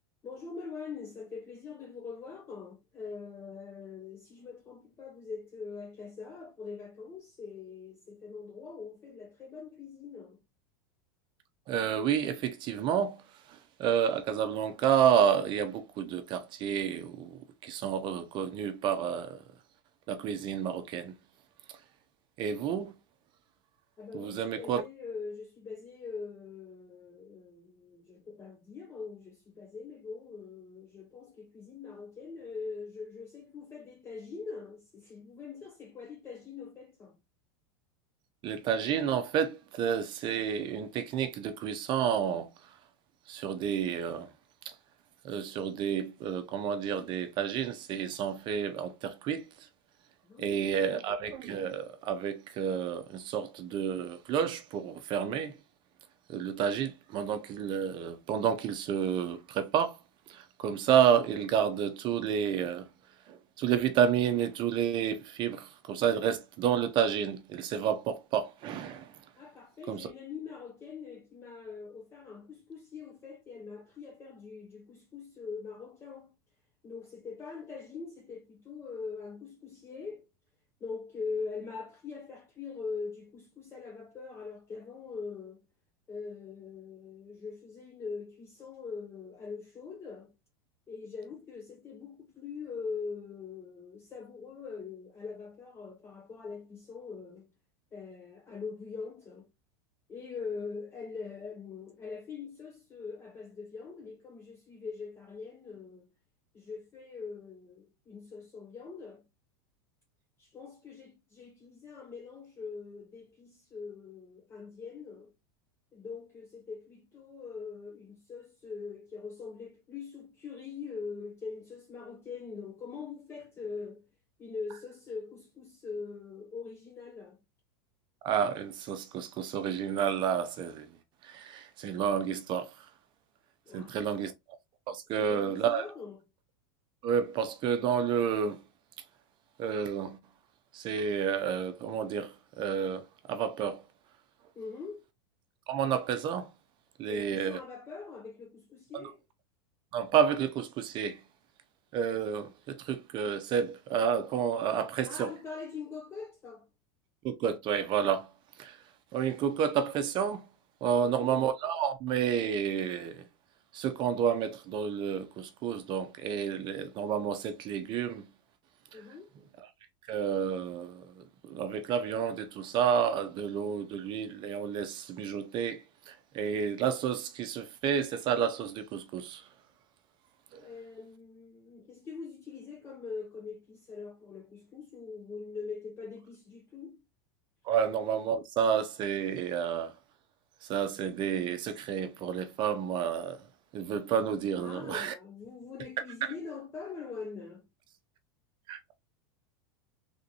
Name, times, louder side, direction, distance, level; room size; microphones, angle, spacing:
voice 1, 0.2-10.4 24.0-37.2 50.2-51.0 69.4-76.3 76.8-80.3 80.8-85.7 86.1-90.3 90.9-97.5 97.9-99.5 100.1-106.1 106.5-109.2 110.4-115.3 115.9-124.1 124.4-127.4 133.7-134.3 135.1-136.2 144.6-145.0 147.1-149.2 155.0-156.7 160.9-161.4 168.9-169.3 180.6-187.0 187.7-187.8 194.6-197.7, left 5 dB, 20° left, 0.6 m, -43 dB
voice 2, 11.7-13.2 13.5-19.4 20.1-21.1 22.4-22.9 24.1-24.8 38.4-42.7 43.3-44.3 44.6-44.8 45.2-49.7 50.4-55.6 56.3-60.0 60.3-62.9 63.3-69.1 69.9-70.1 128.2-130.9 131.2-132.9 133.7-134.3 134.9-135.8 137.0-138.6 139.6-140.2 140.7-143.8 145.7-146.5 147.0-147.6 148.9-149.1 149.9-151.2 151.9-155.3 157.2-158.3 158.6-158.8 159.1-160.5 160.8-163.2 163.7-168.3 168.9-169.0 170.1-179.5 180.5-180.6 187.6-189.9 190.6-193.5 193.7-195.1 198.7-198.9, right 8 dB, 40° right, 0.6 m, -30 dB
3.4 x 2.5 x 2.7 m
supercardioid pair, 125°, 13 cm